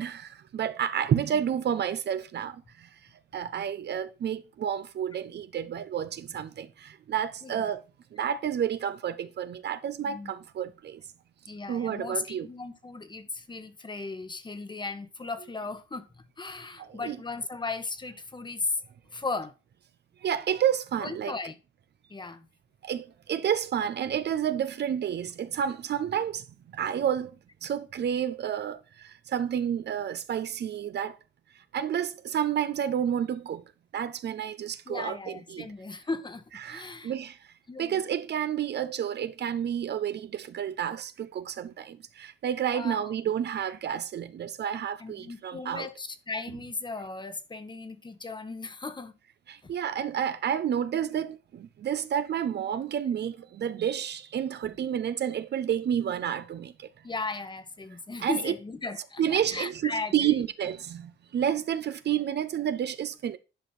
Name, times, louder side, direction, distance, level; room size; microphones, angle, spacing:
voice 1, 0.0-2.9 3.3-7.8 8.1-11.0 11.7-12.5 16.8-17.2 20.2-21.3 22.8-26.4 26.7-27.3 27.6-31.2 31.7-33.6 33.9-35.7 36.6-37.4 37.8-45.9 49.5-56.7 58.2-58.5 59.2-63.4, right 9 dB, 60° right, 0.9 m, -30 dB
voice 2, 11.5-18.8 19.1-19.5 21.0-21.5 22.1-22.5 34.9-37.1 37.7-38.0 42.7-43.1 45.0-49.2 49.6-49.7 57.0-60.3, left 3 dB, 25° left, 1.3 m, -36 dB
10.5 x 5.2 x 4.3 m
cardioid pair, 90°, 20 cm